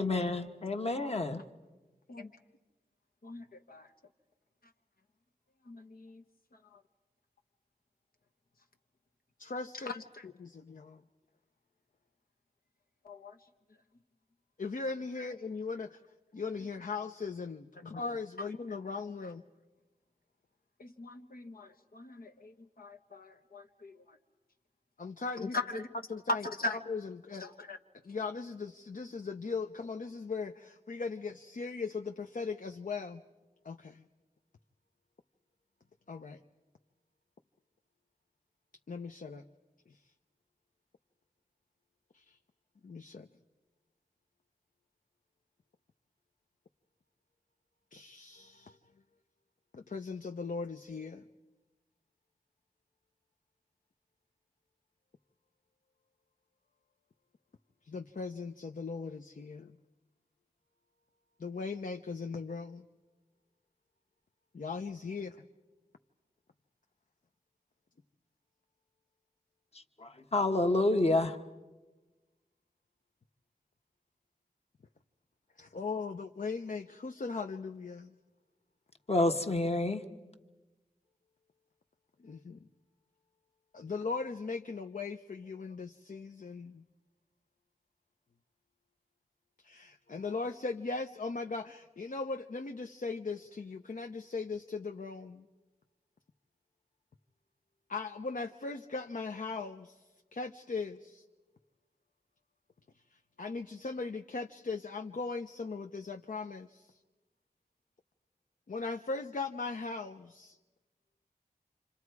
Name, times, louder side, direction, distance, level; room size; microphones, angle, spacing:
voice 1, 0.0-1.4 70.0-71.4 79.1-80.0, left 2 dB, 45° left, 1.3 m, -29 dB
voice 2, 3.2-3.9 5.6-6.2 6.5-6.8 9.7-10.3 13.0-13.4 15.2-15.3 17.8-18.0 18.4-18.5 19.2-19.3 20.8-24.2 25.4-25.9 26.3-26.8 27.4-27.8, left 2 dB, 80° left, 1.2 m, -40 dB
voice 3, 9.4-9.9 10.4-11.0 14.6-16.0 16.3-19.4 25.0-25.5 26.1-26.4 26.9-27.4 28.1-33.2 33.6-34.0 36.1-36.4 38.9-39.4 39.9-40.0 42.1-42.4 42.8-43.3 47.9-48.8 49.7-51.2 57.9-59.8 61.4-62.8 64.5-65.4 75.6-78.1 82.2-82.6 83.7-86.8 89.6-95.4 97.9-100.0 100.3-101.2 103.4-106.9 108.7-110.6, left 4 dB, 60° left, 0.8 m, -39 dB
28.5 x 26.5 x 4.8 m
wide cardioid pair, 70°, 15 cm